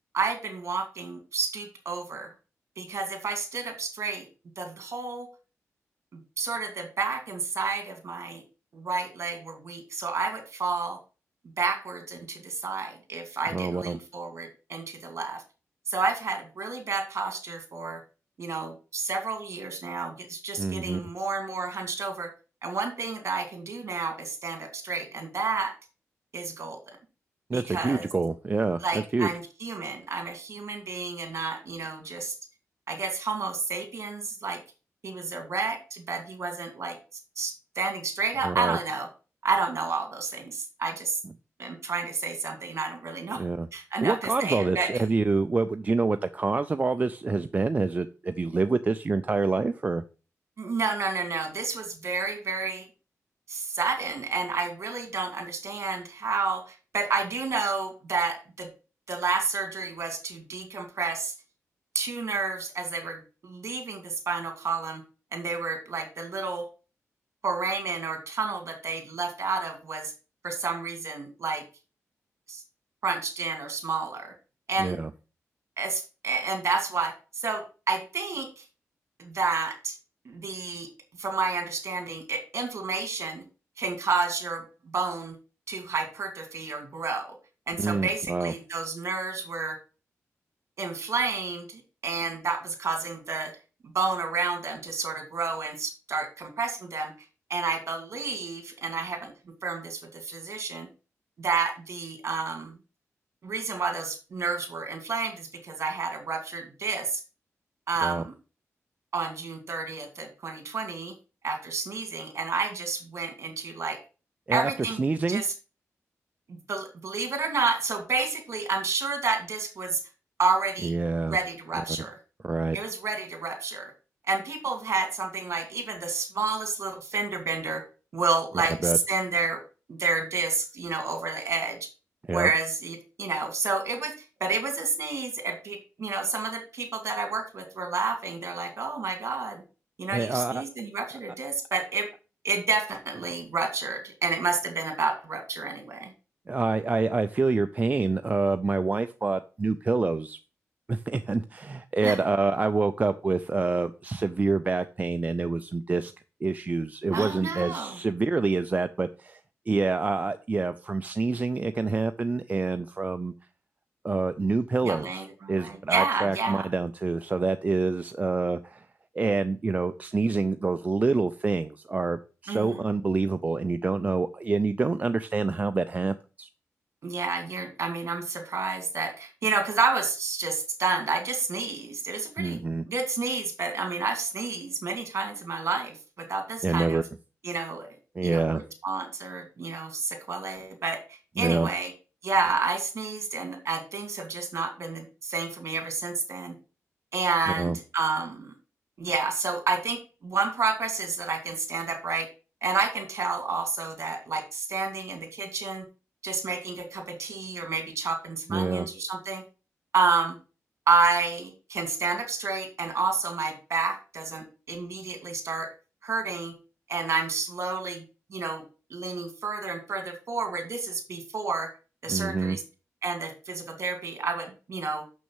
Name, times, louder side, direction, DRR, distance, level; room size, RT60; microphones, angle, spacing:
voice 1, 0.1-2.3 2.8-4.3 4.6-5.3 6.1-8.4 8.7-11.0 11.6-15.4 15.9-18.0 18.4-22.3 22.6-25.7 26.3-27.0 27.5-28.1 28.8-32.4 32.9-34.6 35.0-37.0 37.4-39.1 39.4-41.2 41.6-43.4 43.7-44.9 50.6-52.8 53.5-58.7 59.1-61.3 61.9-65.0 65.3-66.7 67.4-70.1 70.4-71.6 72.5-72.6 73.0-74.3 74.7-75.0 75.8-78.6 79.2-80.0 80.2-80.9 81.2-83.4 83.8-84.6 84.9-85.3 85.7-87.4 87.7-89.8 90.8-93.6 93.9-97.1 97.5-99.3 99.6-100.9 101.4-102.7 103.4-107.2 107.9-108.3 109.1-111.1 111.4-114.0 114.5-115.0 115.3-115.5 116.5-120.0 120.4-120.9 121.2-122.2 122.7-123.9 124.3-127.8 128.1-129.6 129.9-131.9 132.3-134.1 134.4-139.6 140.0-142.1 142.4-146.1 152.0-152.2 157.1-157.9 164.8-166.7 172.5-172.8 177.0-182.6 182.9-187.0 187.4-187.9 188.2-191.9 192.2-196.5 197.1-198.5 199.0-202.3 202.6-205.8 206.2-209.4 209.9-210.4 210.9-215.7 216.0-216.5 216.9-218.0 218.3-218.6 218.9-221.7 222.0-222.6 223.0-225.0, right 4 dB, 60° right, 5 dB, 2.5 m, -30 dB
voice 2, 13.5-14.0 20.6-21.0 27.5-29.3 38.4-38.8 43.4-43.7 44.0-50.0 74.8-75.1 87.8-88.5 108.0-108.2 114.5-115.4 120.8-121.4 122.4-122.8 128.8-129.0 132.3-132.5 140.1-140.6 146.5-150.4 150.9-156.1 156.4-159.4 159.7-163.3 164.0-168.9 169.2-176.5 182.4-182.8 186.6-187.0 188.2-188.6 191.4-191.7 197.6-197.8 208.5-208.9 222.1-222.6, right 3 dB, 30° right, 9 dB, 0.4 m, -27 dB
6.5 x 6.3 x 6.2 m, 0.34 s
wide cardioid pair, 125°, 5 cm